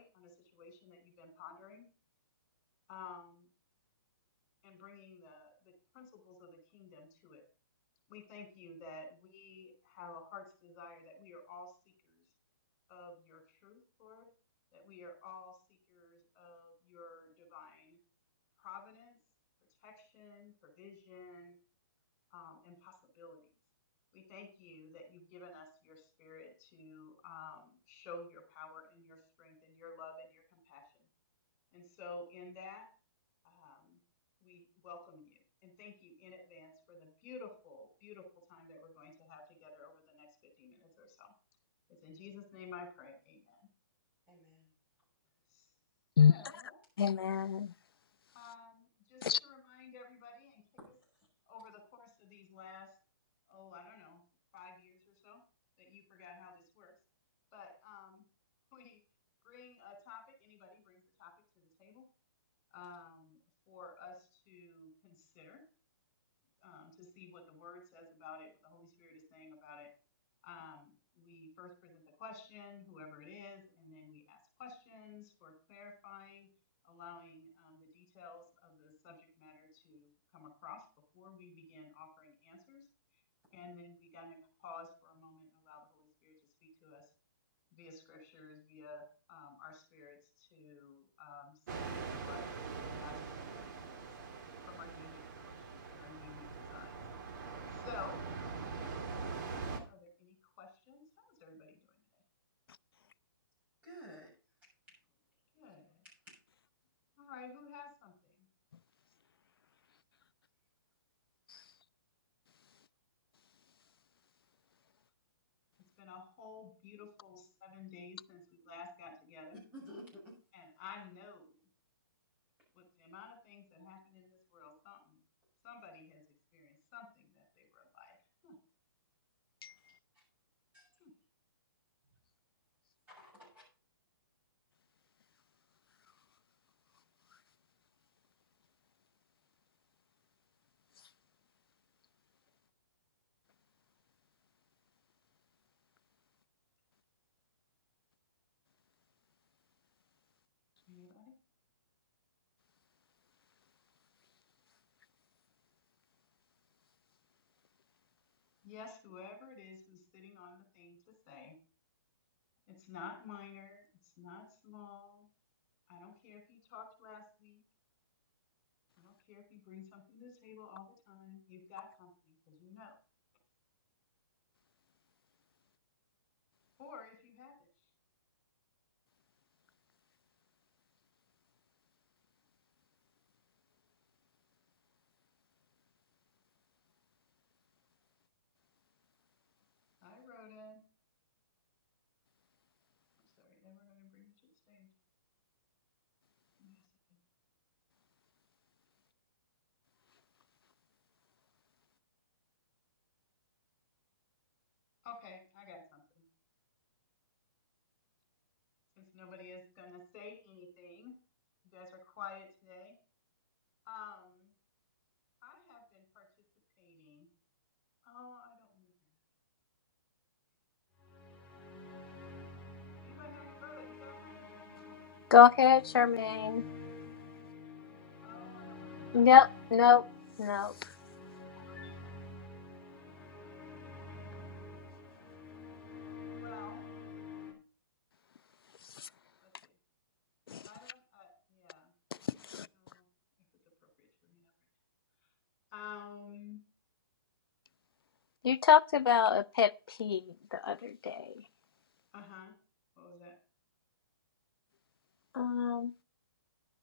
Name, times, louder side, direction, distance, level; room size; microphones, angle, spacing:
voice 1, 0.0-1.9 2.9-3.5 4.6-7.4 8.1-12.2 12.9-14.3 14.7-18.0 18.6-19.2 19.8-21.6 22.3-23.5 24.1-31.1 31.7-32.9 33.4-34.0 34.4-40.3 40.6-41.3 41.9-43.6 45.5-45.7 46.2-46.8 48.3-50.6 51.5-53.0 53.5-54.2 54.5-55.4 55.8-56.9 57.5-58.2 58.7-59.0 59.4-62.1 62.7-63.4 63.7-65.6 66.6-69.9 70.4-76.5 76.8-80.8 81.1-82.9 83.5-86.3 86.6-87.0 87.7-92.5 93.0-94.1 94.7-97.0 97.7-98.2 98.7-101.8 105.5-106.0 107.2-108.1 108.4-108.5 116.0-119.6 120.5-121.6 122.7-125.2 125.6-126.2 126.5-128.2 128.4-128.6 131.0-131.1 150.9-151.4 158.6-161.6 162.7-163.9 164.2-165.3 165.9-167.6 169.0-173.0 176.8-177.7 190.0-190.8 193.2-194.3 194.7-194.9 196.6-196.8 205.0-206.2 209.0-211.2 211.6-213.0 213.8-214.5 215.4-216.3 216.8-217.3 218.0-218.9 223.0-224.5 228.2-229.3 233.2-233.3 236.3-236.9 239.4-239.7 240.6-241.9 242.4-242.5 242.8-243.0 244.0-244.5 245.7-246.6 252.1-252.6 253.0-253.3, left 5 dB, 30° left, 5.2 m, -53 dB
voice 2, 44.3-44.7 50.8-51.3 103.8-104.3 106.0-106.3 119.7-120.4 130.1-130.2 130.7-130.9 133.1-133.7, equal, 15° right, 7.0 m, -53 dB
voice 3, 47.0-47.7 49.2-49.4 129.6-129.7 225.3-226.6 229.1-230.0 230.4-230.9 231.8-231.9 239.0-239.1 240.5-240.6 242.5-242.7 248.4-251.3 255.3-255.9, left 8 dB, 75° left, 0.4 m, -25 dB
sound 1, 91.7-99.8, right 4 dB, 50° right, 2.7 m, -43 dB
sound 2, 221.0-237.5, left 3 dB, 10° left, 3.5 m, -49 dB
11.5 x 9.9 x 4.1 m
hypercardioid pair, 140°, 12 cm